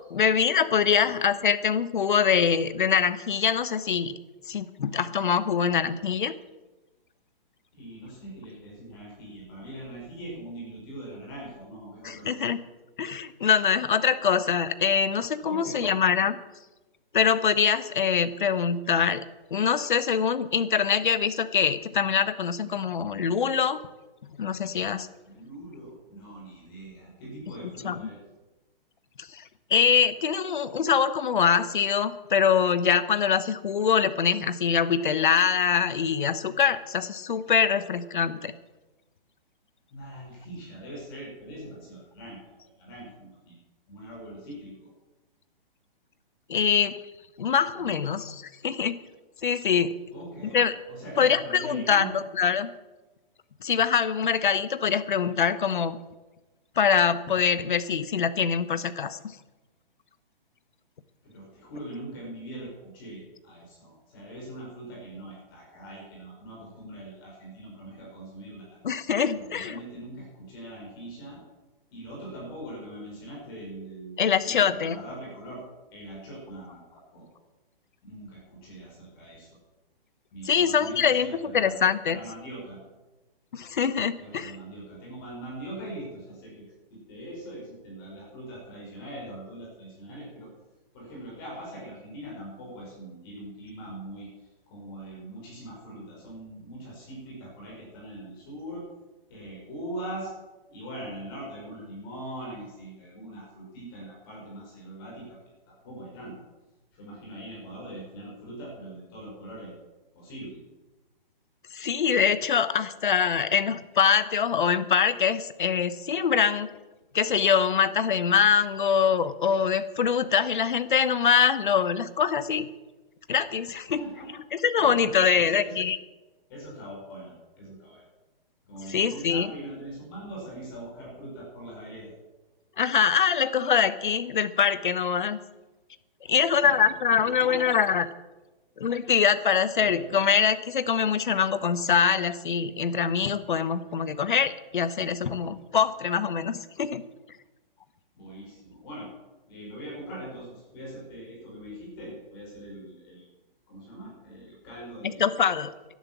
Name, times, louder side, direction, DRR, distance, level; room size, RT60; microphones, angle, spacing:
voice 1, 0.1-4.1 4.5-6.3 12.0-12.6 13.0-16.4 17.1-19.2 19.5-23.8 24.4-25.1 27.8-28.0 29.2-29.4 29.7-38.5 46.5-47.0 47.4-48.9 49.4-49.9 50.5-50.7 51.2-52.0 52.4-52.7 53.6-56.0 56.8-59.2 68.8-69.8 74.2-75.0 80.5-81.3 81.5-82.2 83.5-84.5 111.7-116.7 117.1-122.7 123.3-124.0 124.5-126.0 128.9-129.5 132.8-135.4 136.3-138.1 138.8-147.0 155.2-155.7, left 7 dB, 55° left, 14 dB, 1.0 m, -24 dB
voice 2, 7.7-12.4 15.4-16.0 25.2-28.2 39.9-42.4 42.8-43.6 43.9-44.9 47.7-48.0 50.1-52.1 61.2-68.8 69.3-71.4 71.9-75.6 75.9-77.3 78.0-79.6 80.3-82.8 84.2-86.6 86.9-90.5 90.9-98.9 99.3-100.3 100.7-106.4 106.9-109.7 110.1-110.6 123.9-124.3 124.8-125.8 126.5-127.3 127.6-128.0 128.7-132.1 136.5-137.6 139.7-140.2 148.1-149.1 149.5-153.3 153.7-155.2, right 1 dB, 25° left, -3 dB, 5.1 m, -42 dB
12.0 x 10.5 x 7.3 m, 1.1 s
hypercardioid pair, 175°, 30 cm